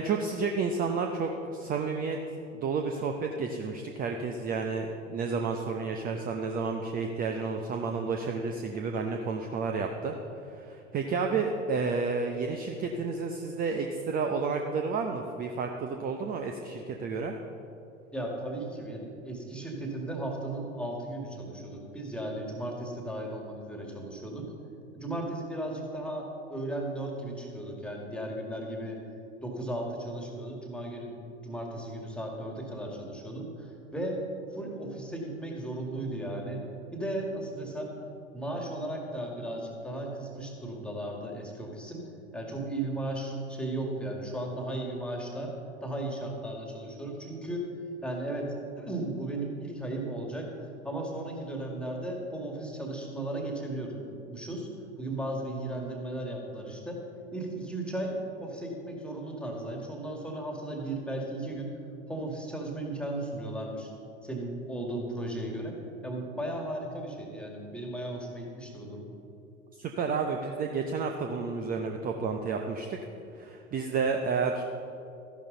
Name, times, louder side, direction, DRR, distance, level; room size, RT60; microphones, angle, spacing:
voice 1, 0.0-2.2 2.5-10.1 10.4-17.4 69.7-73.0 73.3-74.8, right 4 dB, 25° right, 4 dB, 0.7 m, -31 dB
voice 2, 18.1-24.5 24.9-29.0 29.4-31.1 31.4-34.2 34.5-36.6 36.9-38.0 38.3-42.1 42.3-47.7 48.0-50.5 50.8-54.7 55.0-57.0 57.3-58.1 58.4-61.7 62.1-63.9 64.2-69.1, right 1 dB, 5° left, 1 dB, 2.0 m, -36 dB
13.5 x 11.0 x 3.9 m, 2.7 s
figure-of-eight pair, 80°, 36 cm